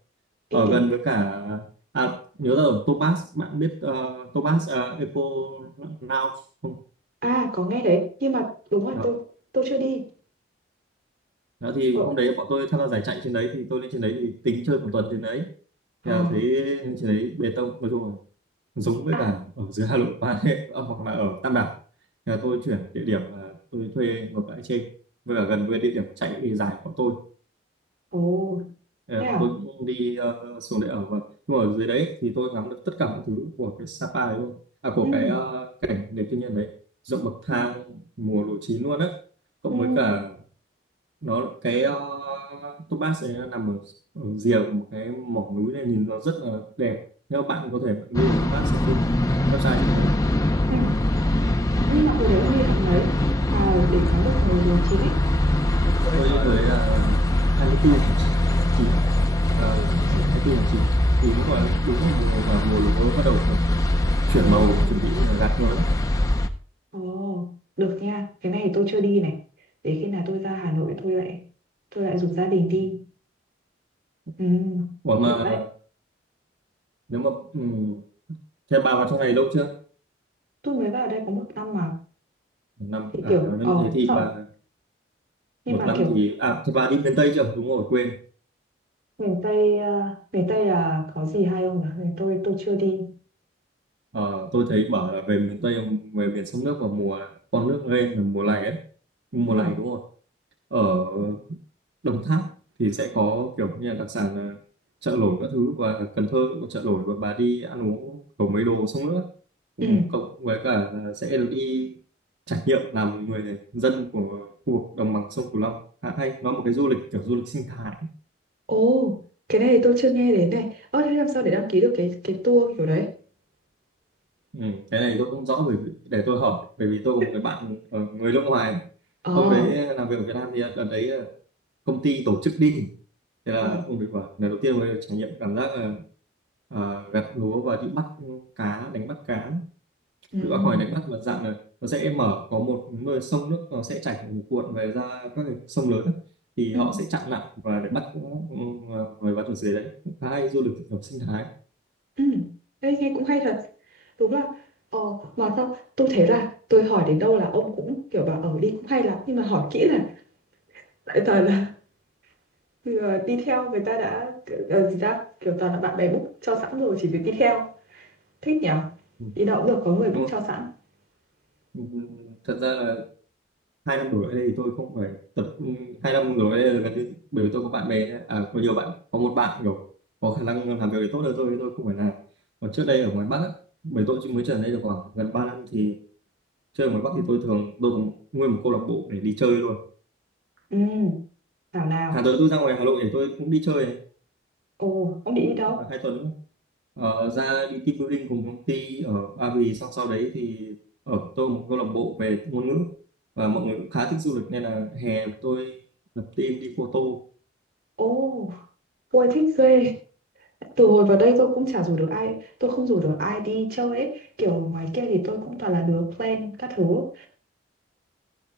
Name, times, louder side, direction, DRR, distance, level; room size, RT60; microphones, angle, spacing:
voice 1, 0.5-1.7 1.9-6.3 6.6-6.8 8.9-9.1 11.6-15.5 16.0-18.2 18.8-21.7 22.3-24.9 25.3-27.2 29.1-31.2 31.5-34.5 34.8-36.7 37.0-39.1 39.6-40.3 41.2-43.8 44.1-47.0 47.3-49.1 49.5-50.1 54.4-54.6 56.1-57.3 57.6-58.3 58.7-59.0 59.6-60.9 61.2-63.6 64.3-65.9 75.0-75.7 77.1-78.0 78.7-79.7 82.8-84.4 85.7-88.2 94.1-98.8 99.3-100.0 100.7-101.6 102.0-102.5 102.8-104.6 105.0-109.3 109.8-111.9 112.5-118.1 124.5-128.8 129.3-131.3 131.9-132.9 133.5-136.0 136.7-139.7 140.4-141.6 141.8-146.2 146.6-151.5 169.2-169.3 170.1-170.3 171.7-173.1 173.9-179.8 180.2-182.1 182.6-183.5 183.8-186.0 186.7-189.8 192.1-194.0 195.8-196.3 197.0-200.8 201.1-202.9 203.4-205.7 206.2-207.2, right 2 dB, 75° right, 5 dB, 1.2 m, -25 dB
voice 2, 7.2-9.2 9.5-10.0 11.9-12.1 16.0-16.4 19.1-19.3 28.1-28.7 29.2-29.5 35.0-35.4 37.5-37.6 39.7-40.2 50.7-51.0 51.9-53.1 53.5-55.1 59.6-60.3 61.5-61.8 64.4-64.9 66.9-69.3 69.8-71.4 71.9-73.0 74.4-74.9 75.2-75.6 80.6-82.0 83.1-84.3 85.7-86.1 89.2-93.1 99.6-99.7 109.8-110.1 118.7-119.2 119.5-123.1 129.2-129.7 133.6-133.8 140.3-140.8 146.7-147.0 152.2-152.5 152.8-153.6 154.2-154.5 154.9-155.7 156.0-160.1 161.1-161.7 162.8-167.7 168.4-168.9 169.4-170.6 187.1-187.3 190.7-191.1 191.7-192.2 194.8-195.8 208.0-208.6 209.1-209.9 210.8-212.3 212.6-214.1 214.4-217.3, right 1 dB, 55° right, 4 dB, 3.2 m, -23 dB
sound 1, 48.1-66.5, left 1 dB, 20° left, 0.8 m, -21 dB
17.0 x 16.0 x 2.4 m, 0.40 s
head